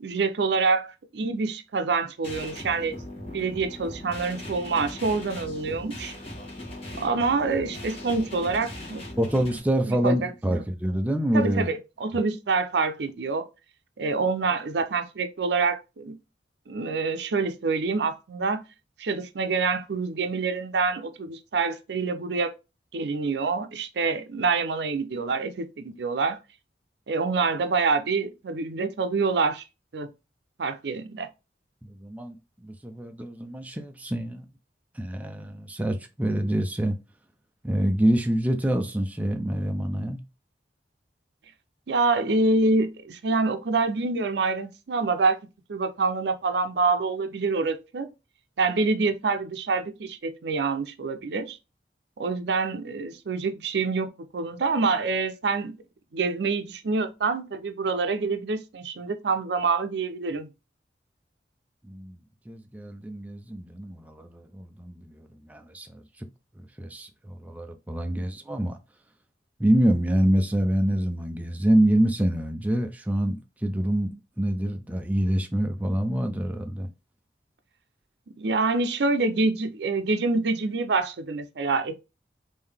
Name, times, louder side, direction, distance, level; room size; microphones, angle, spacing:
voice 1, 0.0-3.0 3.3-6.1 6.9-9.0 9.9-10.3 11.3-13.4 14.0-16.2 16.7-18.6 19.0-22.5 22.9-26.4 27.1-29.6 29.9-30.1 30.6-31.3 41.9-45.4 45.7-48.1 48.6-51.6 52.2-55.8 56.1-60.5 78.4-82.0, right 4 dB, 70° right, 0.5 m, -26 dB
sound 1, 2.2-9.6, left 1 dB, 35° left, 1.2 m, -39 dB
voice 2, 9.2-11.7 31.8-32.3 32.6-34.5 35.0-37.0 37.6-40.2 61.8-62.2 62.5-66.3 66.6-68.8 69.6-76.9, right 1 dB, 10° right, 0.3 m, -26 dB
3.7 x 2.7 x 3.3 m
head